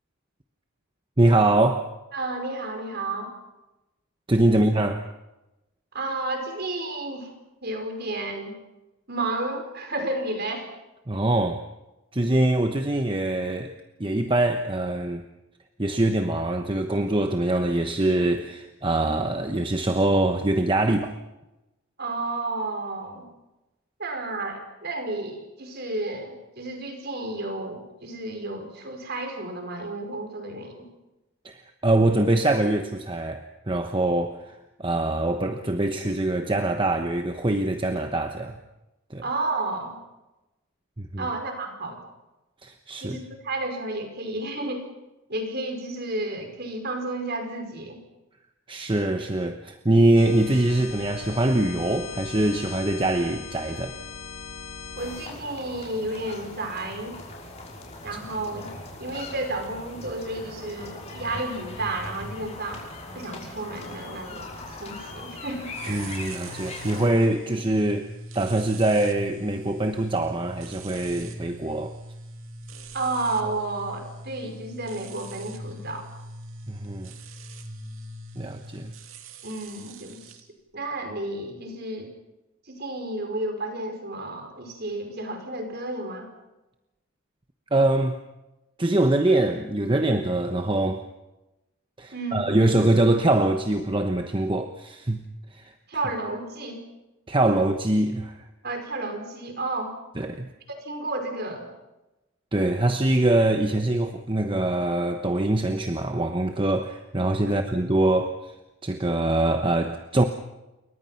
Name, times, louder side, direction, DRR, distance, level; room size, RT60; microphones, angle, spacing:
voice 1, 1.2-1.9 4.3-5.0 11.1-11.7 12.1-13.7 14.0-15.2 15.8-21.1 31.4-38.6 39.1-39.2 41.0-41.3 42.6-43.2 48.7-53.9 65.9-71.9 76.7-77.1 78.4-78.9 87.7-88.2 88.8-91.1 92.0-95.3 95.5-95.7 97.3-98.4 100.2-100.5 102.5-108.5 108.8-110.2, right 1 dB, 25° right, 6 dB, 1.1 m, -23 dB
voice 2, 2.1-3.3 4.5-4.6 5.9-7.3 7.6-8.6 9.1-10.7 22.0-23.3 24.0-30.9 39.2-40.0 41.2-42.0 43.0-44.9 45.3-48.0 55.0-57.2 58.0-58.7 59.0-62.9 63.1-66.1 72.9-76.1 79.4-80.4 80.7-82.1 82.6-86.3 92.1-92.5 95.9-96.8 98.6-99.9 100.7-101.7, right 2 dB, 50° right, 5 dB, 5.4 m, -32 dB
sound 1, 50.2-55.3, left 5 dB, 80° left, 1.5 m, -39 dB
sound 2, 55.0-67.1, left 2 dB, 30° left, 6.0 m, -40 dB
sound 3, 65.7-80.4, right 1 dB, 75° right, 2.5 m, -41 dB
29.0 x 23.5 x 5.9 m, 0.99 s
head